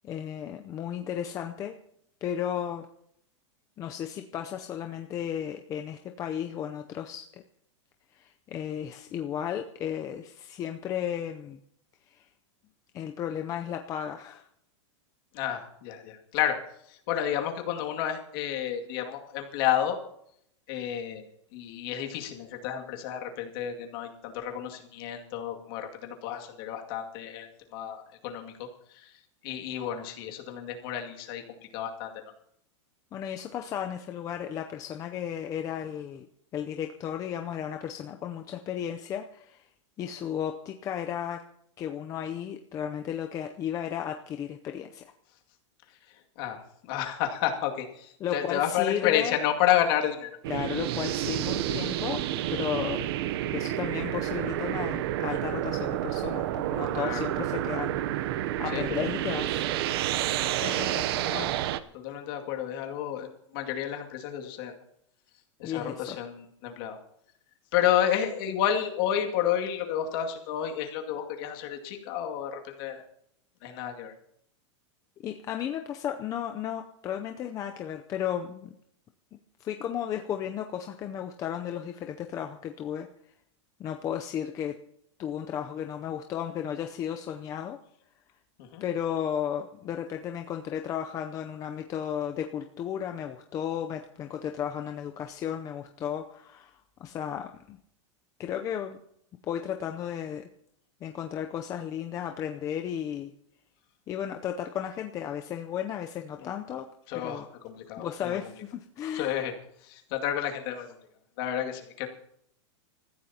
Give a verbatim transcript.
eh, muy interesante, pero no sé si pasa solamente en este país o en otros. eh, es igual, eh, siempre el problema es la paga. Ah, ya, ya. Claro. Bueno, digamos que cuando uno es, eh, digamos, empleado, eh, y, y es difícil en ciertas empresas de repente que no hay tanto reconocimiento, como de repente no puedes ascender bastante en el tema económico. Y, y bueno, sí, eso también desmoraliza y complica bastante, ¿no? Bueno, y eso pasaba en ese lugar. La persona que era el, el director, digamos, era una persona con mucha experiencia y su óptica era que uno ahí realmente lo que iba era adquirir experiencia. Ah, ok. Lo Te, te cual vas para la experiencia, sirve, no para ganar dinero. claro, lo cual sirve un tiempo, pero eso también posibilita una alta rotación de personas, porque no todos siempre se quedan a Sí, aprender y quedarse. totalmente de acuerdo. Es algo, en la mayoría de las empresas que sucede, Y esa es eso. rotación de empleados. Pero es igual hoy por hoy lo que vos estás haciendo hoy es lo que vos querías hacer de chica o de repente no es nada que ver. Y a mí me pasó, no, no, realmente es nada que ver, pero fui como descubriendo cosas que me gustaron de los diferentes trabajos que tuve. No puedo decir que tuve un trabajo que no me gustó, aunque no haya sido soñado, Ujú. pero de repente me encontré trabajando en un ámbito de cultura, me gustó, me, me encontré trabajando en educación, me gustó. O sea, creo que voy tratando de, de encontrar cosas lindas, aprender y, y bueno, tratar con la gente. A veces es buena, a veces no tanto, Eso pero es vos complicado, es muy sabés. complicado. Sí, tratar con la gente es muy complicado. La verdad que sí. Que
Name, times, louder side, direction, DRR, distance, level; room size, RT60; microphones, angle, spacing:
voice 1, 0.0-1.8 2.2-2.9 3.8-7.4 8.2-11.6 12.9-14.4 33.1-36.3 36.5-39.6 40.0-41.4 41.8-45.0 48.2-49.4 50.5-52.2 52.5-53.1 53.5-59.6 65.6-66.2 75.2-78.7 79.6-83.1 83.8-84.7 85.2-87.8 88.8-97.8 98.4-99.0 99.4-100.5 101.0-103.3 104.1-106.9 107.1-107.5 108.0-109.4, left 9 dB, 20° left, 5 dB, 0.6 m, -34 dB
voice 2, 15.3-16.6 17.1-20.0 20.7-21.2 21.5-28.7 29.0-29.1 29.4-31.4 31.7-32.1 46.4-46.6 46.9-50.4 56.9-57.2 58.7-59.0 60.6-61.5 61.9-64.8 65.6-67.0 67.7-73.0 73.6-74.1 88.6-88.8 106.4-106.5 107.1-108.4 109.1-109.5 109.8-110.9 111.4-112.1, left 10 dB, 50° left, 2 dB, 2.3 m, -31 dB
sound 1, 50.4-61.8, right 13 dB, 55° right, 0.8 m, -30 dB
25.0 x 14.5 x 2.9 m, 0.71 s
supercardioid pair, 155°, 15 cm